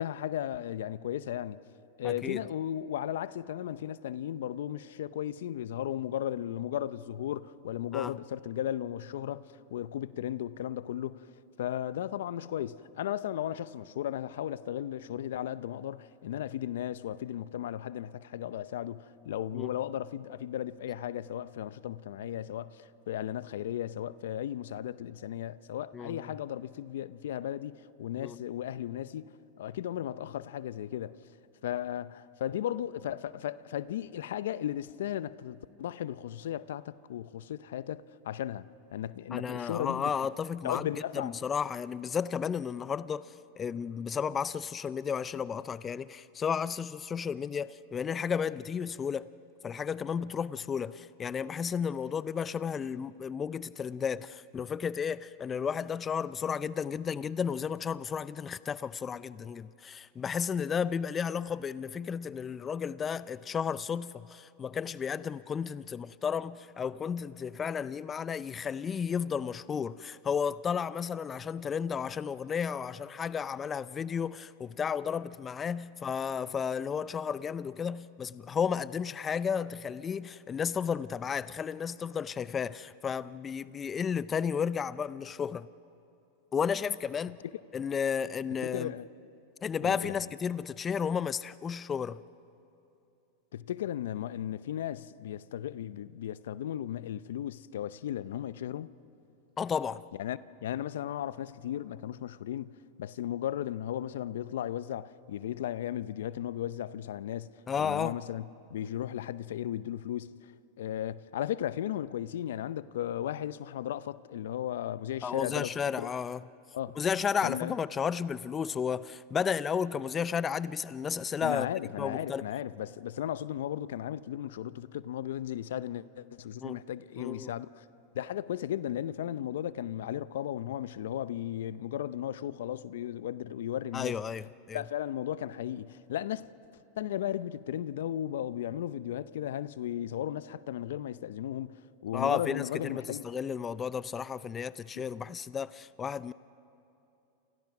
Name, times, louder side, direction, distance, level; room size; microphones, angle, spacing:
voice 1, 0.0-1.6 2.0-11.3 11.6-31.2 31.6-40.1 40.6-41.3 88.6-89.1 89.8-90.1 93.5-98.9 100.2-102.7 103.0-110.5 110.8-116.1 116.7-117.0 117.4-117.8 121.4-127.8 128.1-134.2 134.7-136.5 137.0-141.8 142.0-143.2 145.0-145.1, left 11 dB, 75° left, 0.6 m, -35 dB
voice 2, 2.0-2.4 7.9-8.1 19.5-19.7 25.9-26.3 28.2-28.4 39.3-40.9 41.1-49.3 49.6-85.7 86.5-87.4 87.7-88.9 89.6-92.2 99.6-100.0 107.7-108.2 115.2-116.4 117.0-121.7 122.0-122.4 126.6-126.8 127.2-127.5 133.9-134.8 142.1-146.3, left 7 dB, 25° left, 0.5 m, -33 dB
28.5 x 28.5 x 6.0 m
hypercardioid pair, 105°, 0 cm